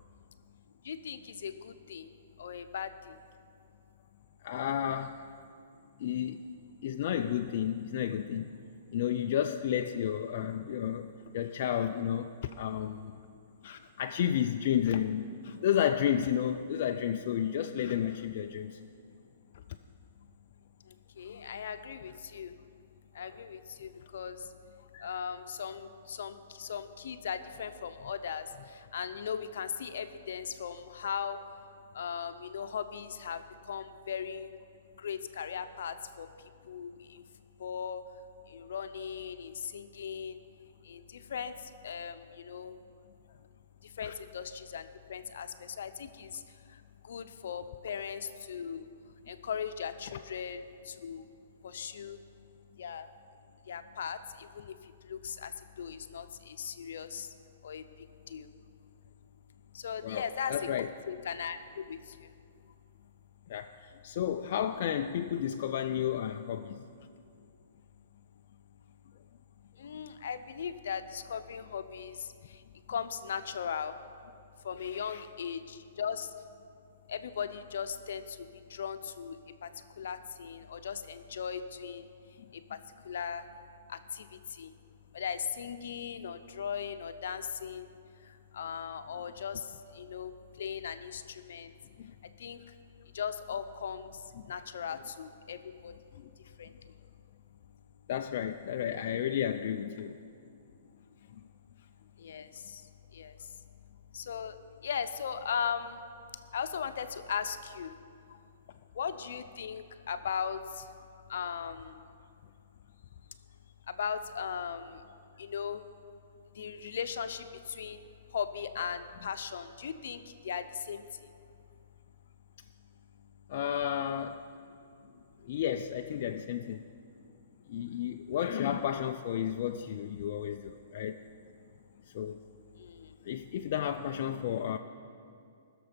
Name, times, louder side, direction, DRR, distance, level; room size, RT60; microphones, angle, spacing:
voice 1, 0.8-2.1 2.4-3.2 21.2-22.5 23.1-24.4 25.0-28.5 28.7-31.4 31.9-33.4 33.7-34.5 35.0-36.3 36.7-37.2 37.6-38.0 38.5-40.4 40.9-41.5 41.8-42.7 44.0-45.5 45.8-46.3 47.1-48.9 49.3-51.2 51.6-52.2 52.8-53.1 53.7-54.7 55.1-55.5 55.8-57.3 57.6-57.8 58.3-58.5 59.7-62.3 69.8-72.2 72.9-73.9 74.6-76.3 77.1-79.7 80.0-82.1 82.7-82.8 83.0-83.5 83.9-84.7 85.1-87.9 88.5-89.6 89.9-90.3 90.6-91.7 92.4-92.6 93.1-94.1 94.5-95.6 95.8-95.9 96.6-96.7 102.2-102.8 103.1-103.3 104.1-104.6 104.8-106.0 106.5-108.0 109.0-110.8 111.3-112.0 114.0-115.0 115.4-115.8 116.6-118.0 118.3-121.0 132.8-133.1, left 7 dB, 65° left, 10 dB, 0.7 m, -38 dB
voice 2, 4.4-5.2 6.0-6.4 6.8-8.6 8.9-13.2 13.6-18.8 21.3-21.4 24.9-25.1 44.0-44.1 60.0-60.9 63.5-66.8 74.9-75.2 92.0-92.1 96.2-96.3 98.1-100.2 123.5-124.4 125.4-126.8 127.7-131.2 132.1-132.4 133.2-134.8, left 10 dB, 45° left, 5 dB, 0.3 m, -32 dB
20.0 x 6.8 x 5.2 m, 2.4 s
hypercardioid pair, 170°, 0 cm